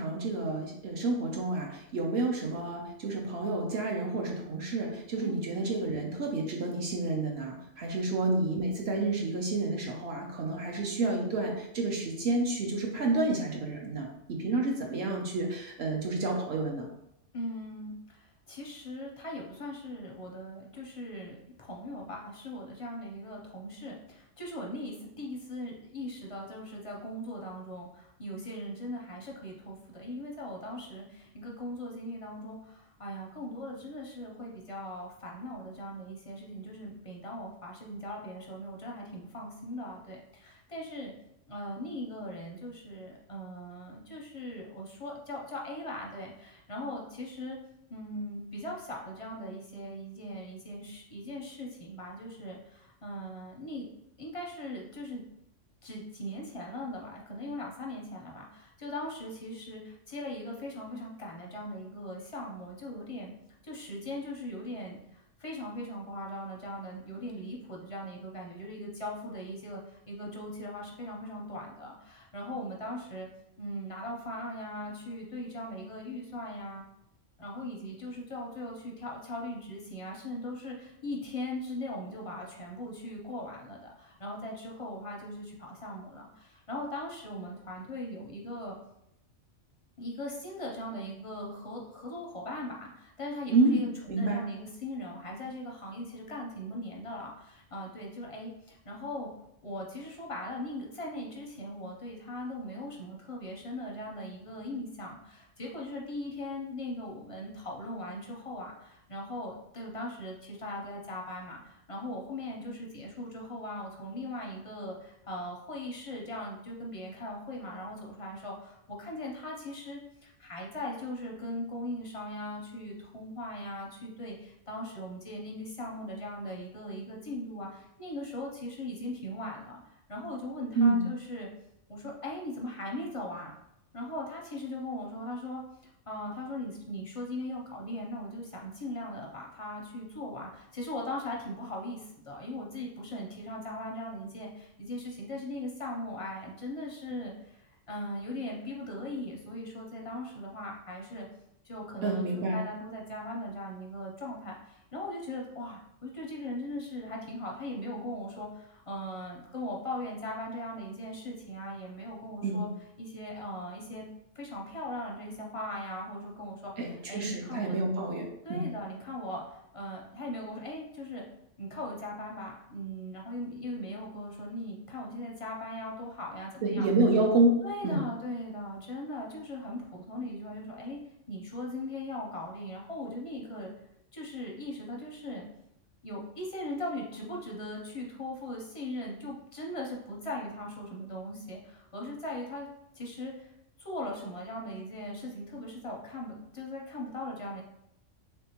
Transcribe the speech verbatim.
这个呃生活中啊，有没有什么就是朋友、家人或者是同事，就是你觉得这个人特别值得你信任的呢？还是说你每次在认识一个新人的时候啊，可能还是需要一段这个时间去就是判断一下这个人呢？你平常是怎么样去呃就是交朋友的呢？嗯，其实他也不算是我的，就是朋友吧，是我的这样的一个同事。就是我那一次第一次意识到，就是在工作当中，有些人真的还是可以托付的。因为在我当时一个工作经历当中，哎呀，更多的真的是会比较烦恼的这样的一些事情，就是每当我把事情交到别人手里，我真的还挺不放心的，对。但是呃，另一个人就是，呃，就是我说叫叫 A 吧，对。然后其实，嗯，比较小的这样的一些一件一件事一件事情吧，就是，嗯、呃，那应该是就是几几年前了的吧，可能有两三年前了吧。就当时其实接了一个非常非常赶的这样的一个项目，就有点就时间就是有点非常非常夸张的这样的有点离谱的这样的一个感觉，就是一个交付的一个一个周期的话是非常非常短的。然后我们当时嗯拿到方案呀，去对这样的一个预算呀。然后以及就是最后最后去敲敲定执行啊，甚至都是一天之内我们就把它全部去过完了的。然后在之后的话就是去跑项目了。然后当时我们团队有一个一个新的这样的一个合合作伙伴吧，但是他也不是一个嗯，纯的这样的一明白。个新人，我还在这个行业其实干了挺多年的了。啊、对，就是 A。然后我其实说白了，那个在那之前我对他都没有什么特别深的这样的一个印象。结果就是第一天那个我们讨论完之后啊，然后对当时其实大家都在加班嘛。然后我后面就是结束之后啊，我从另外一个呃会议室这样就跟别人开完会嘛，然后走出来的时候，我看见他其实还在就是跟供应商呀去通话呀，去对当时我们接那个项目的这样的一个一个进度啊，那个时候其实已经挺晚了。然后我就问他，就嗯是我说，哎，你怎么还没走啊？然后他其实就跟我说，他说，呃，他说你你说今天要搞定，那我就想尽量的把它去做完。其实我当时还挺不好意思的，因为我自己不是很提倡加班这样的一件一件事情，但是那个项目，哎，真的是。嗯，有点逼不得已，所以说在当时的话，还是就可嗯，能就是大家明白。都在加班的这样的一个状态。然后我就觉得哇，我就觉得这个人真的是还挺好，他也没有跟我说，嗯、跟我抱怨加班这样的一件事情啊，也没有跟我说嗯，一些呃一些非常漂亮的这些话呀，或者说跟我说，哎，确哎，你实他看我也没有抱怨。嗯对的，你看我，呃，他也没有跟我说，哎，就是你看我加班吧，嗯，然后又又没有跟我说，你看我现在加班呀，多好呀，怎么对，也样？没有邀功。对的，嗯对的，真的就是很普通的一句话，就说，哎，你说今天要搞定，然后我就立刻就是意识到，就是有一些人到底值不值得去托付信任，就真的是不在于他说什么东西，而是在于他其实做了什么样的一件事情，特别是在我看不就是在看不到的这样的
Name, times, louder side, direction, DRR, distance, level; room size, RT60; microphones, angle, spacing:
voice 1, 0.0-16.9 93.5-94.4 130.8-131.0 152.0-152.6 162.4-162.7 166.8-168.7 176.6-178.0, right 2 dB, 65° right, 0 dB, 0.8 m, -29 dB
voice 2, 17.3-41.1 41.5-47.6 47.9-53.9 54.2-55.2 55.8-63.3 63.6-73.3 73.6-76.8 77.4-88.8 90.0-99.3 99.6-131.5 131.9-133.5 133.9-135.6 136.1-151.3 151.6-162.7 163.0-164.0 164.3-167.8 168.4-171.2 171.6-176.9 177.6-181.0 181.3-183.7 184.1-185.5 186.0-192.7 192.9-193.5 193.8-197.6, left 1 dB, 40° left, -1 dB, 0.5 m, -39 dB
3.5 x 3.4 x 2.9 m, 0.81 s
omnidirectional pair, 1.3 m